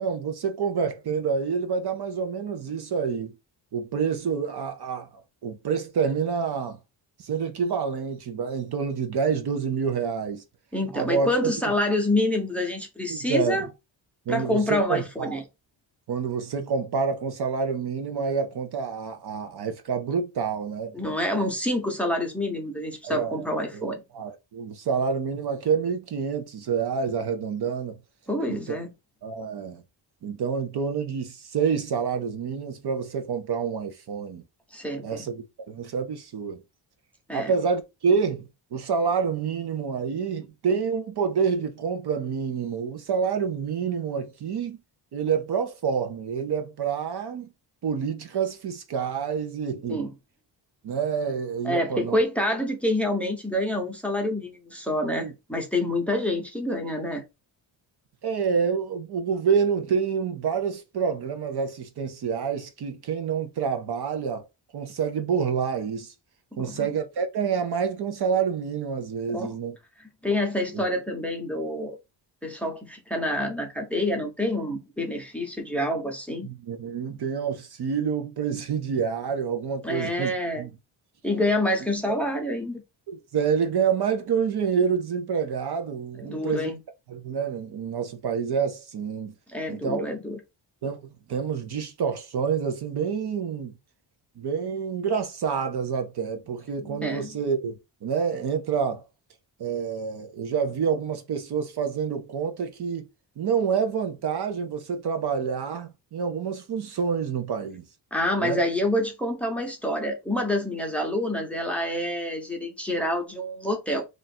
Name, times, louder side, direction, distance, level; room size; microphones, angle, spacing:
voice 1, 0.0-3.3 3.7-5.1 5.4-6.8 7.2-10.4 10.9-11.5 13.1-13.6 14.3-15.4 16.1-20.9 23.0-28.0 28.5-28.6 29.2-29.8 30.2-34.4 35.0-36.6 37.3-44.8 45.1-47.5 47.8-50.1 50.8-52.2 55.2-55.3 58.2-64.4 64.7-66.1 66.6-69.8 70.7-70.8 76.4-80.3 80.6-80.7 83.1-86.7 87.1-89.3 89.7-90.0 90.8-93.7 94.4-99.0 99.6-103.1 103.4-107.8 108.4-108.6, right 6 dB, 55° right, 0.7 m, -28 dB
voice 2, 10.7-13.7 14.3-15.4 20.9-24.0 28.3-28.9 34.7-35.2 37.3-37.5 49.9-50.1 51.6-57.2 66.5-66.9 69.3-69.6 70.0-72.0 72.4-76.5 79.8-80.6 81.2-82.8 86.2-86.8 89.5-90.4 96.8-97.3 108.1-114.1, left 1 dB, 5° left, 0.7 m, -27 dB
3.2 x 2.5 x 4.1 m
wide cardioid pair, 175°, 47 cm